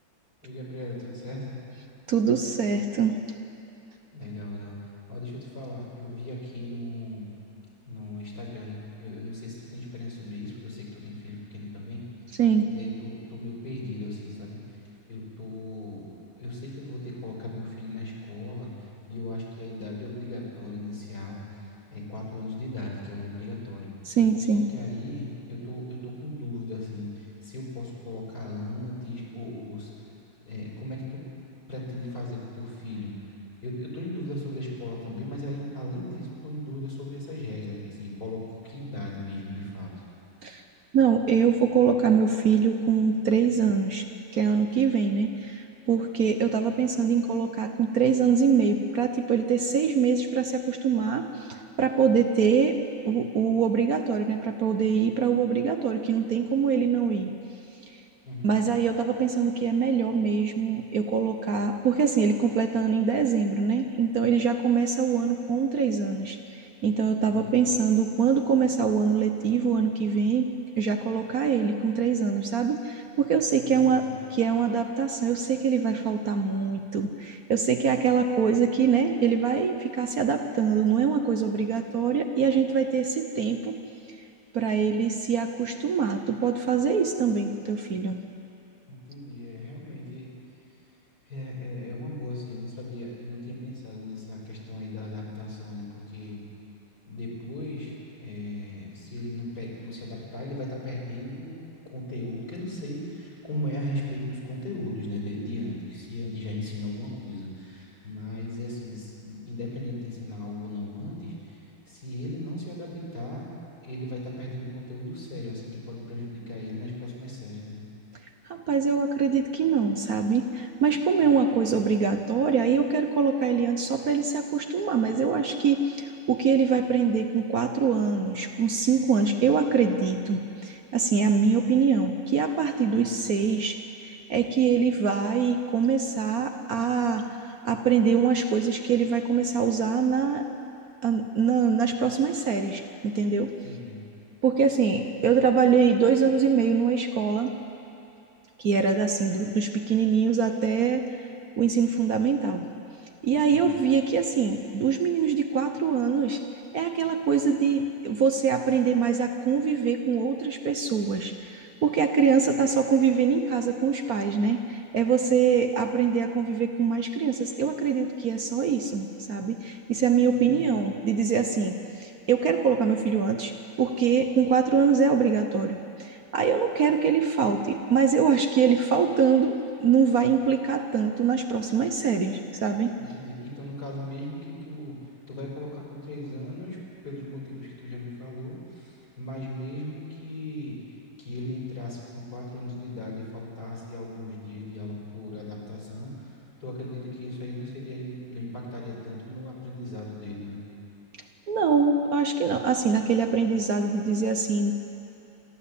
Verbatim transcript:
Oi, Gabriela, tudo certo? Tudo certo. Legal, legal. Ó, deixa eu te falar, eu vi aqui no, no Instagram, né? Eu, eu não sei se tu tem experiência sobre isso, porque eu sei que tu tem filho pequeno também, e daí Sim. eu tô, tô meio perdido, assim, sabe? Eu tô. Eu sei que eu vou ter que colocar meu filho na escola, e eu acho que a idade obrigatória inicial é quatro anos de idade, que é o obrigatório. Sim, Só que sim. aí eu tô, eu tô com dúvida, assim, se eu posso colocar antes, ou, ou se- é, como é que tu pretende fazer com teu filho? Eu, eu tô em dúvida sobre a escola também, mas aí, além disso, eu tô em dúvida sobre essas regras, assim, eu coloco que idade mesmo, de fato. Não, eu vou colocar meu filho com três anos, que é ano que vem, né? Porque eu tava pensando em colocar com três anos e meio, para tipo ele ter seis meses para se acostumar, para poder ter o, o obrigatório, né? Para poder ir para o obrigatório, que não tem como ele não ir. Uhum. Mas aí eu tava pensando que é melhor mesmo eu colocar, porque assim, ele completa ano em dezembro, né? Então ele já começa o ano com três anos. Então eu tava pensando, quando começar o ano letivo, o ano que vem, já colocar ele com três anos, sabe? Porque eu sei que é uma, que é uma adaptação, eu sei que ele vai faltar muito. Eu sei que é aquela coisa que, né, ele vai ficar se adaptando, não é uma coisa obrigatória e a gente vai ter esse tempo para ele se acostumar. Tu pode fazer isso também com teu filho. Entendi. É, realmente é, é, é uma boa, assim, eu não sabia, eu não tinha pensado nessa questão aí da adaptação, né? Porque depois, é, se ele não, pe- não se adaptar, ele vai estar perdendo conteúdo, que eu não sei como é a respeito dos conteúdos, né, de, de antes, se antes já ensina alguma coisa. Mas, é assim, s- independente de ensinar algo ou não antes, se ele não se adaptar, ele vai estar perdendo conteúdo sério, assim, que pode prejudicar ele nas próximas séries, né? Rapaz, eu acredito que não, sabe? Mas como é uma coisa obrigatória, aí eu quero colocar ele antes só para ele se acostumar. Mas eu acho que o que ele vai aprender com quatro anos, com cinco anos, eu acredito, assim, é a minha opinião, que a partir dos seis é que ele vai começar a aprender umas coisas que ele vai começar a usar na, na- nas próximas séries, entendeu? Entendi. Porque assim, eu trabalhei dois anos e meio numa escola que era assim, dos pequenininhos até o ensino fundamental. E aí eu via que, assim, dos meninos de quatro anos, é aquela coisa de você aprender mais a conviver com outras pessoas. Porque a criança está só convivendo em casa com os pais, né? É você aprender a conviver com mais crianças. Eu acredito que é só isso, sabe? Isso é a minha opinião, de dizer assim, eu quero colocar meu filho antes, porque com quatro anos é obrigatório. Aí eu não quero que ele falte, mas eu acho que ele faltando não vai implicar tanto nas próximas séries, sabe? Entendi. Então, no caso mesmo que tu, tu vai colocar com três anos, pelos motivos que tu já me falou, mas mesmo que, que ele entrasse com quatro anos de idade e faltasse alguns dias de aula por adaptação, tu acredita que isso aí não seria, não impactaria tanto no aprendizado dele, né? Não, acho que não. Assim, naquele aprendizado de dizer assim,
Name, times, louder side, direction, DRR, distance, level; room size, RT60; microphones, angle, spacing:
voice 1, 0.4-1.6 4.1-7.3 7.9-12.0 12.7-14.6 15.1-16.0 16.4-23.9 24.7-29.9 30.5-31.2 31.7-33.1 33.6-39.9 58.2-58.7 67.3-67.6 73.6-74.1 88.9-90.3 91.3-96.4 97.1-97.9 98.2-101.5 101.8-111.6 111.9-113.5 113.8-117.8 121.2-121.4 132.9-133.1 143.6-144.0 153.5-153.7 170.5-170.8 183.0-184.9 185.3-186.8 187.0-190.8 191.2-196.3 196.6-200.6, left 1 dB, 60° left, -4 dB, 6.0 m, -37 dB
voice 2, 2.1-3.2 12.4-12.7 24.1-24.7 40.4-40.6 40.9-44.0 44.3-52.8 53.0-57.3 58.4-70.5 70.8-83.8 84.5-88.2 118.5-133.8 134.0-137.2 137.6-140.4 141.0-143.5 144.4-147.5 148.6-151.0 151.6-152.7 153.2-156.4 156.7-171.7 172.0-173.5 173.8-182.9 201.5-204.7, right 6 dB, 55° right, 6 dB, 1.3 m, -24 dB
27.5 x 13.0 x 8.5 m, 2.8 s
omnidirectional pair, 2.0 m